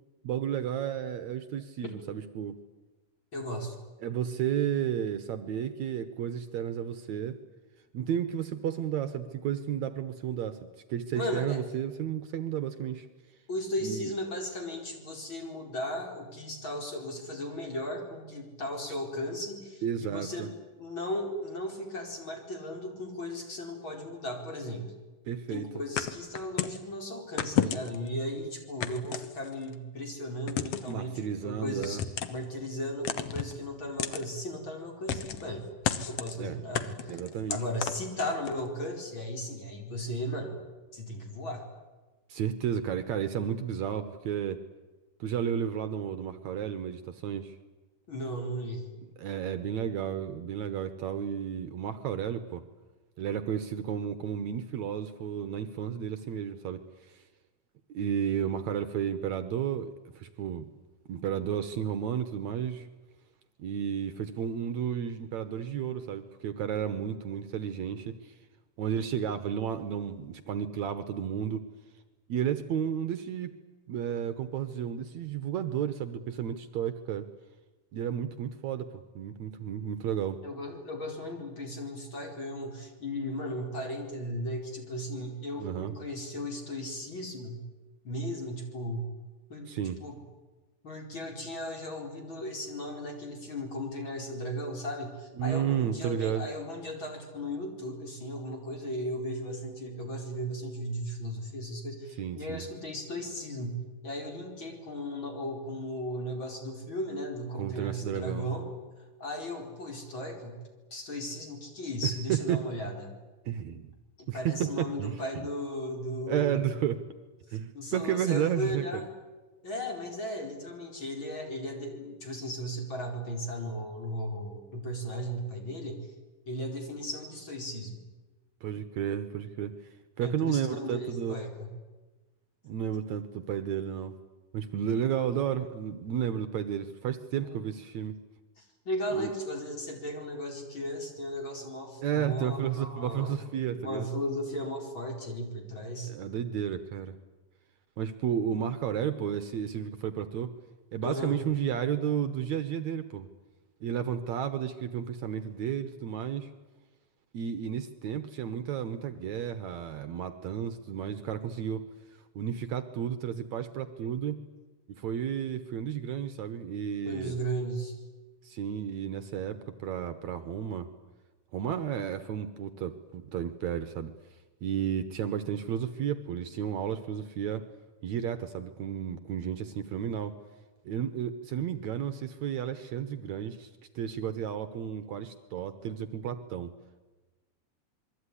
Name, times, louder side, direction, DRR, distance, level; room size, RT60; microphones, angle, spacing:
voice 1, 0.2-2.6 4.0-7.4 7.9-13.1 13.8-14.1 19.8-20.5 25.3-25.7 30.9-32.0 36.4-36.6 37.1-37.6 42.3-44.6 45.2-47.6 49.2-52.6 53.2-57.2 57.9-60.7 61.1-62.9 63.6-68.4 68.8-71.6 72.3-73.6 73.9-77.3 77.9-80.4 85.6-85.9 89.7-90.0 95.4-96.5 102.2-102.7 107.6-108.5 112.3-112.6 113.5-113.9 114.3-115.2 116.3-117.0 117.5-119.0 128.6-129.7 130.2-131.5 132.6-134.1 134.5-138.1 139.1-139.3 142.0-144.1 146.1-147.2 148.0-150.5 150.9-153.3 153.8-156.5 157.3-161.8 162.4-164.4 164.9-167.3 168.4-170.9 171.5-174.1 174.6-177.6 178.0-180.4 180.9-183.7 184.0-186.7, right 9 dB, 65° right, 11 dB, 2.2 m, -32 dB
voice 2, 3.3-3.7 4.3-4.4 11.1-11.6 13.5-24.9 25.5-32.0 32.3-35.7 35.9-37.2 37.5-40.5 40.9-41.6 48.1-48.8 80.4-87.6 88.0-89.1 89.5-90.2 90.8-108.7 109.2-110.6 110.9-113.1 114.2-116.8 117.5-119.1 119.6-126.1 126.5-128.0 130.2-131.7 137.4-137.6 138.6-143.4 143.7-146.1 151.0-151.4 167.0-168.0, equal, 35° left, 2 dB, 5.2 m, -36 dB
Thumps and bumps of plastic, 26.0-26.8 27.4-28.1 28.8-29.7 30.5-31.0 31.8-32.4 33.1-33.5 34.0-34.2 35.1-35.5 35.8-36.4 36.7-38.6, left 8 dB, 60° left, 2.1 m, -32 dB
27.5 x 22.0 x 9.9 m, 1.2 s
omnidirectional pair, 3.7 m